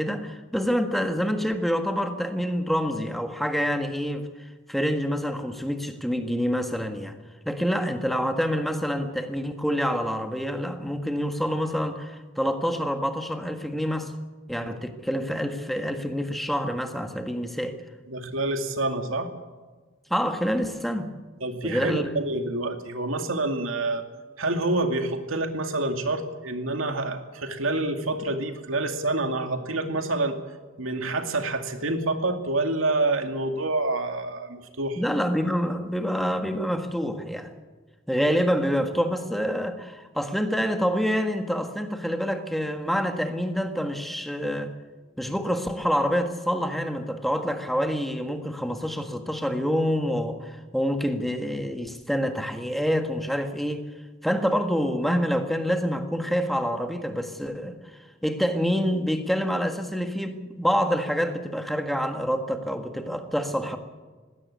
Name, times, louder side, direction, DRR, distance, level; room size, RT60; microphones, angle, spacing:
voice 1, 0.0-7.1 7.4-14.1 14.5-17.8 20.1-21.1 21.6-22.1 35.0-37.5 38.1-44.7 45.2-53.8 54.2-57.8 58.2-63.8, equal, ahead, 5 dB, 1.6 m, -27 dB
voice 2, 18.1-19.3 21.4-24.0 24.4-30.4 30.8-35.0, right 2 dB, 90° right, 5 dB, 2.4 m, -27 dB
20.0 x 16.5 x 8.5 m, 1.4 s
head